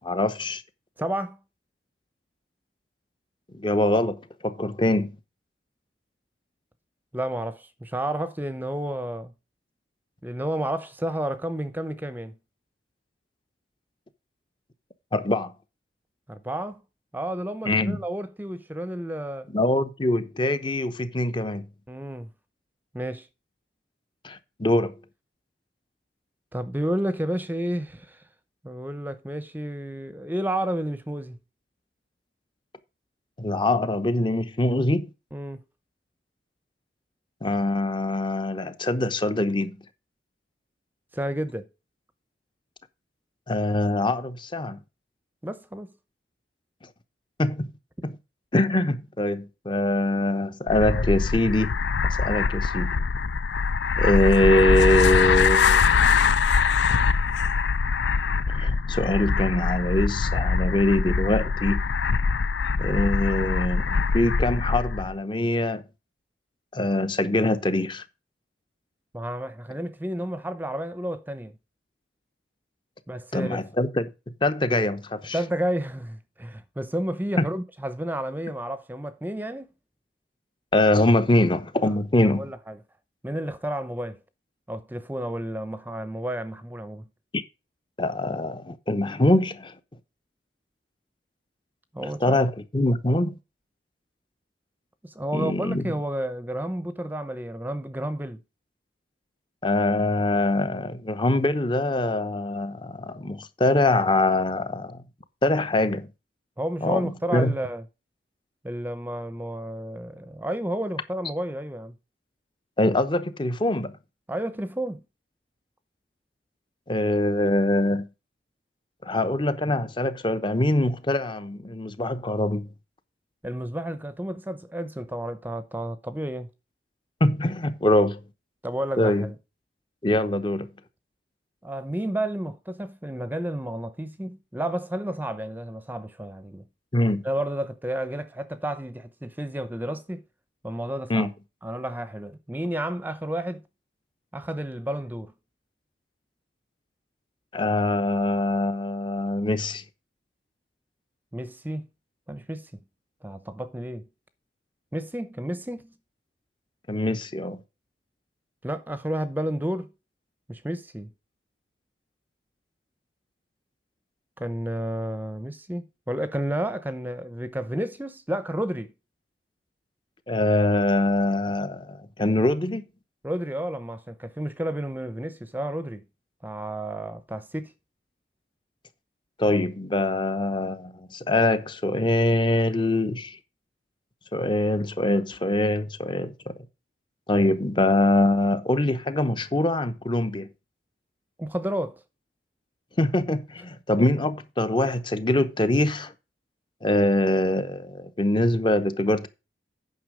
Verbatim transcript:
معرفش. سبعة. إجابة غلط، فكر تاني. لا معرفش، مش هعرف افتي لان هو لان هو معرفش الصراحة الارقام من كام لكام يعني. أربعة. أربعة؟ اه ده اللي هم الشريان امم الأورطي والشريان ال الأورطي والتاجي وفي اتنين كمان. امم ماشي. دورك. طب بيقول لك يا باشا ايه، بيقول لك ماشي، ايه العقرب اللي مش مؤذي؟ العقرب اللي مش مؤذي؟ امم آه لا تصدق السؤال ده جديد. سهل جدا. آه عقرب الساعة. بس خلاص. طيب آه، أسألك يا سيدي أسألك يا سيدي آه، سؤال كان على لسه على بالي دلوقتي. آه، في كم حرب عالمية آه، سجلها التاريخ؟ ما احنا خلينا متفقين ان هم الحرب العربية الأولى والثانية بس. طب ما التالتة التالتة جاية ما تخافش. التالتة جاية. بس هم في حروب مش حاسبينها عالمية، ما اعرفش هم اتنين يعني. آه، هم اتنين هم اتنين اقول لك حاجة، مين اللي اخترع الموبايل او التليفون او المح... الموبايل المحمول عموما؟ آه، المحمول. هو اخترع التليفون المحمول. بس هو بقول لك ايه، هو جراهام بوتر ده عمل ايه؟ جراهام جراهام بيل. آه، جراهام بيل ده مخترع مخترع حاجة. هو مش هو اه اللي مخترع مخترع ال ال ما... ما... ايوه هو اللي مخترع الموبايل، ايوه يا عم. أي قصدك التليفون بقى. ايوه التليفون. أه هقول لك أنا هسألك سؤال بقى، مين مخترع المصباح الكهربي؟ المصباح الك- توماس اديسون طبعا، ط- ط- طبيعي يعني. برافو. طب اقول لك بقى طيب حاجه، يلا دورك. آه مين بقى اللي مكتشف المجال المغناطيسي؟ لا بس خلينا صعب يعني، ده هيبقى صعب شويه عليك ده. مم. انا برضه ده كنت جاي لك في الحته بتاعتي دي، حته الفيزياء ودراستي، فالموضوع ده صعب. مم. انا اقول لك حاجه حلوه، مين يا عم اخر واحد اخذ البالون دور؟ آه... ميسي. ميسي؟ لا مش ميسي، انت هتلخبطني ليه؟ ميسي كان ميسي؟ كان ميسي اه. لا اخر واحد بالون دور مش ميسي، كان آه، ميسي ولا كان، لا كان كان فينيسيوس، لا كان رودري. آه، كان رودري. رودري اه، لما عشان كان في مشكله بينه وبين فينيسيوس، اه رودري بتاع بتاع السيتي. طيب آه، أسألك سؤال سؤال سؤال سؤال سؤال سؤال طيب آه، قول لي حاجة مشهورة عن كولومبيا. مخدرات. طب مين أكتر واحد سجله التاريخ آه، بالنسبة لتجارة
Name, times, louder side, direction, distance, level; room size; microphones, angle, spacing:
voice 1, 0.0-0.6 3.5-5.1 15.1-15.5 17.7-18.0 19.5-21.7 24.2-24.9 33.4-35.1 37.4-39.8 43.5-44.8 47.4-47.6 48.0-48.1 48.5-51.8 52.2-52.9 54.0-56.0 58.5-61.8 62.8-65.8 66.7-68.0 73.3-74.1 74.4-75.4 77.4-77.5 80.7-82.4 87.3-87.4 88.0-89.7 92.0-93.4 95.3-95.9 99.6-105.0 105.4-106.1 106.8-107.5 112.8-113.9 116.9-118.1 119.0-122.7 127.2-128.2 129.0-129.3 130.0-130.7 136.9-137.2 141.1-141.3 147.5-149.8 156.9-157.6 170.3-172.8 179.4-183.4 184.3-186.5 187.3-190.5 193.0-196.1 196.8-199.3, left 1 dB, 25° left, 0.8 m, -23 dB
voice 2, 1.0-1.4 7.1-9.3 10.2-12.4 16.3-16.8 17.1-19.5 21.9-22.3 22.9-23.3 26.5-28.2 28.6-31.4 35.3-35.6 41.1-41.7 45.4-45.9 69.1-71.5 73.1-73.7 75.3-79.7 82.4-82.8 83.2-84.2 84.7-87.0 91.9-92.4 95.0-98.4 106.6-107.8 108.6-111.9 114.3-115.0 123.4-126.5 128.6-129.4 131.6-136.7 137.2-140.2 140.6-141.3 141.6-143.6 144.3-145.3 151.3-151.9 152.3-152.7 153.2-154.0 154.9-155.9 158.6-159.9 160.5-161.1 164.4-168.9 173.2-176.0 176.4-177.7 191.4-192.0, right 1 dB, 10° right, 0.7 m, -31 dB
sound 1, 50.7-65.1, left 5 dB, 70° left, 0.5 m, -23 dB
9.4 x 6.0 x 4.9 m
head